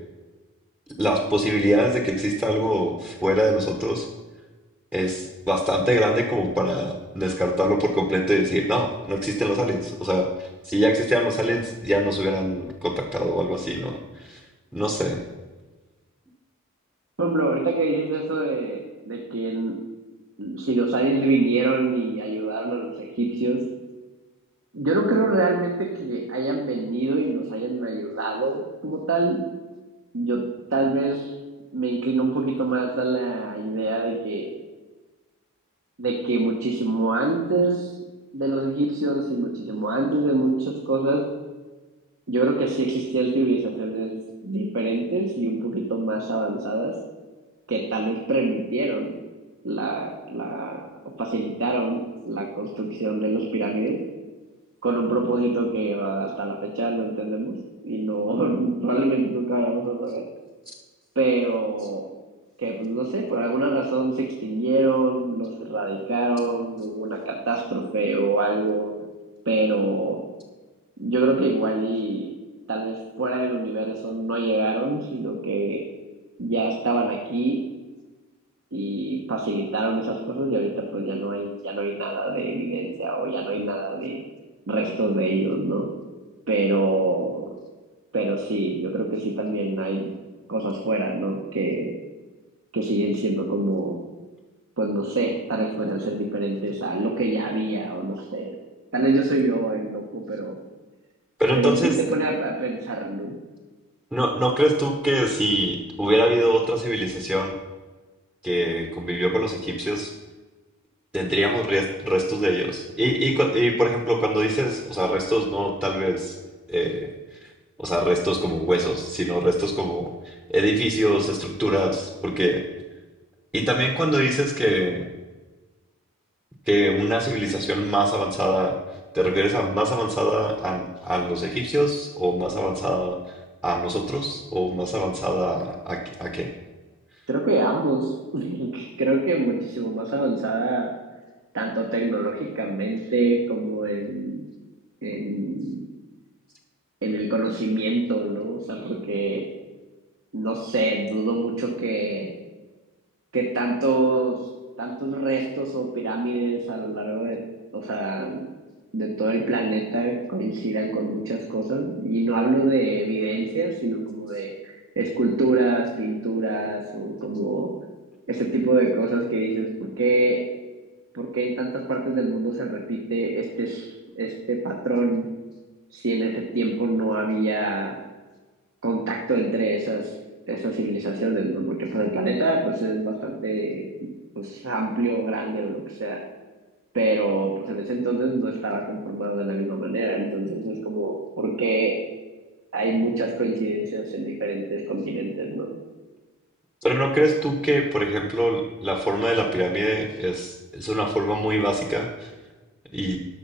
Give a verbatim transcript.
las posibilidades de que exista algo fuera de nosotros es bastante grande como para descartarlo por completo y decir, no, no existen los aliens. O sea, si ya existieran los aliens, ya nos hubieran contactado o algo así, ¿no? No sé. Por ejemplo, ahorita que dices eso de, de que el- si los aliens vinieron y ayudaron a los egipcios, yo no creo realmente que hayan venido y nos hayan ayudado como tal. Yo tal vez me inclino un poquito más a la idea de que, de que muchísimo antes de los egipcios y muchísimo antes de muchas cosas, yo creo que sí existían civilizaciones diferentes y un poquito más avanzadas que tal vez permitieron la, la, o facilitaron la construcción de las pirámides con un propósito que hasta la fecha no entendemos y no probablemente nunca vayamos a saber, pero que pues, no sé, por alguna razón se extinguieron, los erradicaron, hubo una catástrofe o algo, pero yo creo que igual y tal vez fuera del universo no llegaron, sino que ya estaban aquí y facilitaron esas cosas y ahorita pues ya no hay, ya no hay nada de evidencia o ya no hay nada de restos de ellos, ¿no? Pero, pero sí, yo creo que sí también hay cosas fuera, ¿no? Que, que siguen siendo como, pues no sé, tal vez pueden ser diferentes a lo que ya había o no sé. Tal vez yo soy yo el loco, pero, Pero pero sí te entonces, pone a, a pensar, ¿no? ¿no, no crees tú que si hubiera habido otra civilización que convivió con los egipcios, tendríamos res- restos de ellos? Y, y, cu- y, por ejemplo, cuando dices, o sea, restos no tal vez, eh, o sea, restos como huesos, sino restos como edificios, estructuras, porque... Y también cuando dices que, que una civilización más avanzada, ¿te refieres a más avanzada a, a los egipcios o más avanzada a nosotros o más avanzada a, a qué? Creo que ambos, creo que muchísimo más avanzada, tanto tecnológicamente como en, en, en el conocimiento, ¿no? O sea, porque, no sé, dudo mucho que, que tantos, tantos restos o pirámides a lo largo de, o sea, de todo el planeta coincidan con muchas cosas. Y no hablo de evidencias, sino como de esculturas, pinturas, o como ese tipo de cosas que dices, ¿por qué, por qué en tantas partes del mundo se repite este, este patrón si en ese tiempo no había contacto entre esas, esas civilizaciones, ¿no? Porque pues, el planeta pues, es bastante pues, amplio, grande o lo que sea, pero pues, en ese entonces no estaba conformado de la misma manera, entonces es como, ¿por qué hay muchas coincidencias en diferentes continentes, ¿no? Pero ¿no crees tú que, por ejemplo, la forma de la pirámide es, es una forma muy básica y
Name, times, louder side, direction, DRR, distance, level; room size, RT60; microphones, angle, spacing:
voice 1, 1.0-4.1 4.9-14.4 14.7-15.2 60.7-60.8 101.4-101.9 104.1-107.6 108.4-110.1 111.1-116.4 116.7-117.1 117.8-122.6 123.5-125.0 126.7-128.8 129.1-133.2 133.6-136.5 196.8-202.3 202.9-203.2, equal, 5° right, 1 dB, 0.8 m, -23 dB
voice 2, 17.2-18.8 19.1-19.8 20.4-23.6 24.7-29.4 30.1-30.4 30.7-31.3 31.7-34.5 36.0-37.9 38.3-41.2 42.3-46.9 47.7-49.1 49.6-54.0 54.8-57.5 57.8-60.3 61.1-62.0 62.6-69.0 69.4-70.2 71.0-72.3 72.7-75.8 76.4-77.6 78.7-84.2 84.7-85.9 86.5-87.5 88.1-90.1 90.5-91.9 92.7-94.0 94.8-98.5 98.9-100.6 101.5-103.4 137.3-140.9 141.5-144.4 145.0-145.8 147.0-149.5 150.3-152.3 153.3-154.4 154.8-157.4 157.7-158.4 158.9-167.7 168.3-170.4 171.1-173.9 174.2-175.3 175.9-178.0 178.8-180.1 180.5-184.1 184.3-186.2 186.9-191.9 192.7-195.8, right 2 dB, 60° right, 1 dB, 1.0 m, -25 dB
11.5 x 6.1 x 5.6 m, 1.3 s
head